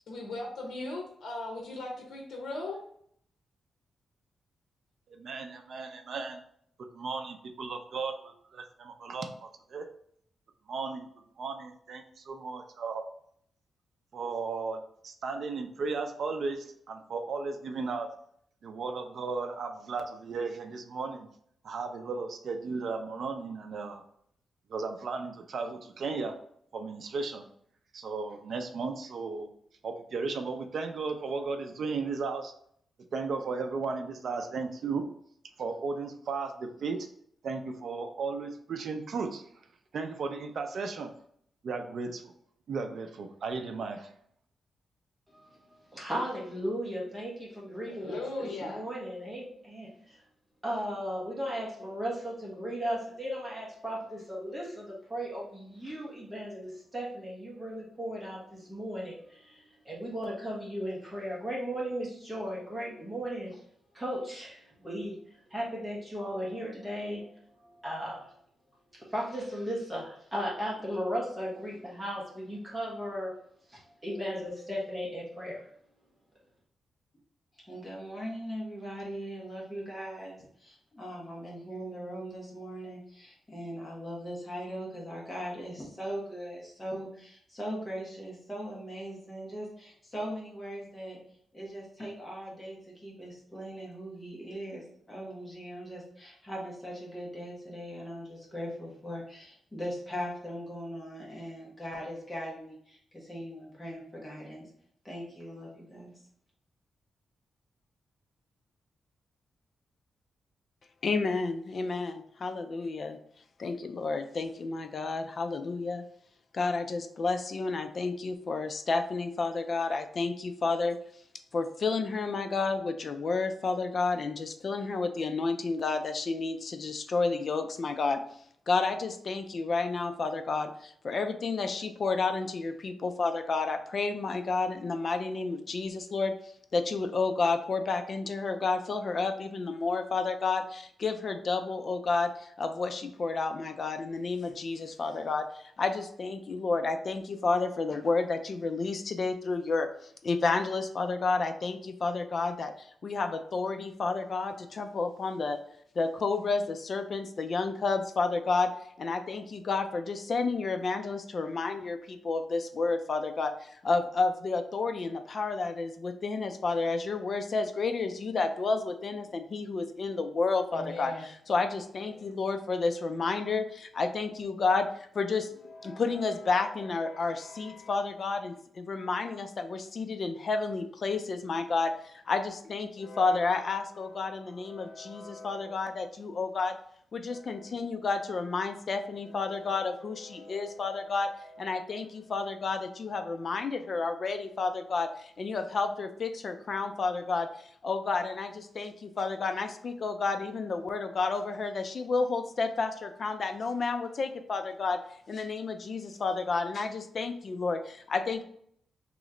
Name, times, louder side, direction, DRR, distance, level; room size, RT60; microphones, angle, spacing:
voice 1, 0.1-2.8 47.7-48.8 170.7-171.3, left 2 dB, 75° left, 0 dB, 0.8 m, -38 dB
voice 2, 5.1-6.4 6.8-9.8 10.7-11.1 11.4-13.0 14.1-18.1 18.6-21.3 21.6-24.0 24.7-26.4 26.7-27.5 27.9-29.5 29.8-32.5 33.1-35.1 35.6-37.1 37.4-39.4 39.9-41.1 41.6-42.3 42.7-44.1, right 4 dB, 60° right, 5 dB, 0.5 m, -35 dB
voice 3, 45.9-48.2 48.6-50.2 50.6-63.6 63.9-68.3 69.0-73.3 73.7-75.6, equal, 15° right, -5 dB, 1.3 m, -36 dB
voice 4, 77.7-91.2 91.5-104.7 105.0-106.1, equal, 15° left, -4 dB, 1.2 m, -40 dB
voice 5, 111.0-113.2 113.6-116.0 116.5-121.0 121.5-128.2 128.7-136.3 136.7-149.9 150.2-155.6 156.0-158.7 159.0-174.9 175.1-186.8 187.1-205.0 205.3-208.4, left 4 dB, 40° left, 8 dB, 0.4 m, -31 dB
3.1 x 3.0 x 3.7 m, 0.65 s
wide cardioid pair, 155°, 0 cm